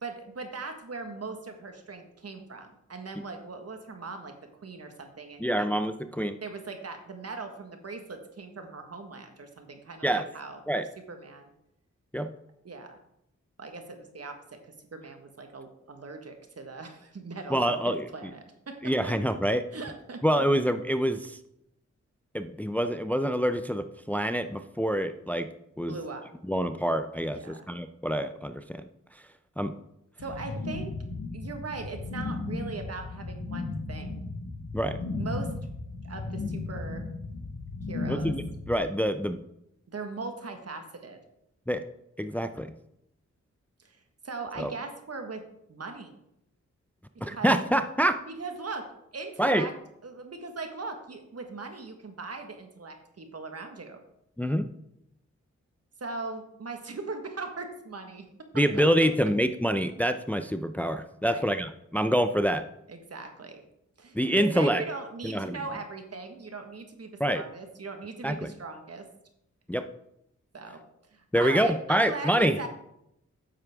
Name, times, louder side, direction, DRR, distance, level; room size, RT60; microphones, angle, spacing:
voice 1, 0.0-4.3 4.6-5.7 6.4-10.6 11.1-11.5 12.6-13.0 13.6-14.4 14.6-18.8 19.7-20.2 25.9-26.3 27.3-27.7 30.2-30.9 31.3-34.2 35.1-35.5 36.0-37.0 37.9-38.3 39.9-41.2 43.8-44.0 44.2-45.4 45.7-46.1 47.2-47.6 48.3-49.7 50.0-54.0 56.0-58.2 61.2-61.4 62.9-63.6 64.0-69.1 70.5-70.8 71.1-72.7, right 3 dB, 55° right, 5 dB, 1.6 m, -39 dB
voice 2, 5.4-6.4 10.0-10.3 10.7-10.9 12.1-12.3 17.5-18.3 18.8-19.6 20.2-21.4 22.3-25.5 25.8-26.0 26.5-29.2 29.6-29.8 34.7-35.0 38.1-39.4 41.7-41.8 42.2-42.7 44.6-44.7 47.2-48.2 49.4-49.7 54.4-54.7 58.5-62.6 64.1-64.8 65.2-65.6 67.2-67.4 68.2-68.5 69.7-69.9 71.3-72.6, equal, 5° left, 9 dB, 0.5 m, -26 dB
sound 1, 30.2-38.7, left 3 dB, 85° left, 1.6 m, -35 dB
9.5 x 7.5 x 3.6 m, 0.80 s
cardioid pair, 45°, 30 cm